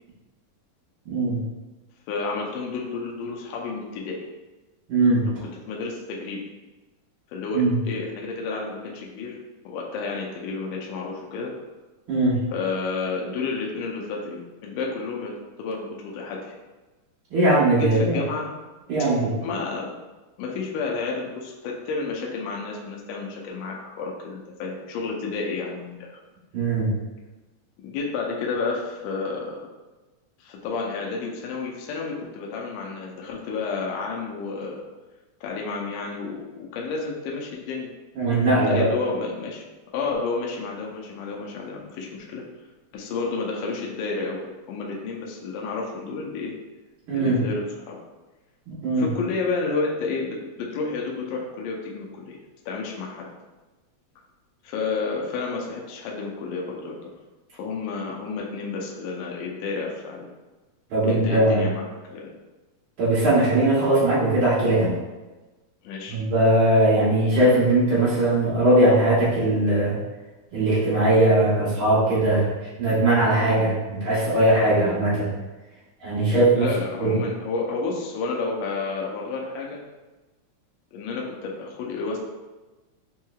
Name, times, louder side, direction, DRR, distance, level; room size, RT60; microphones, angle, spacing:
voice 1, 1.1-1.4 4.9-5.2 7.5-7.8 12.1-12.4 17.3-18.2 18.9-19.3 26.5-26.9 38.2-38.8 47.1-47.4 48.8-49.1 60.9-61.6 63.0-65.0 66.1-69.9 70.5-72.4 72.8-75.3 76.0-76.7 77.0-77.2, right 1 dB, 80° right, -11 dB, 1.1 m, -20 dB
voice 2, 2.1-4.2 5.2-6.4 7.3-9.4 9.7-11.5 12.5-16.6 17.7-18.5 19.4-19.9 20.4-26.2 27.8-29.6 30.4-34.8 35.4-37.9 38.5-39.6 39.9-42.5 42.9-46.5 47.1-48.0 49.0-53.3 54.6-57.1 57.6-60.3 61.1-61.8 62.1-62.3 65.8-66.2 76.5-79.8 80.9-82.2, left 4 dB, 80° left, -2 dB, 1.9 m, -31 dB
5.4 x 3.0 x 2.3 m, 1.2 s
omnidirectional pair, 4.1 m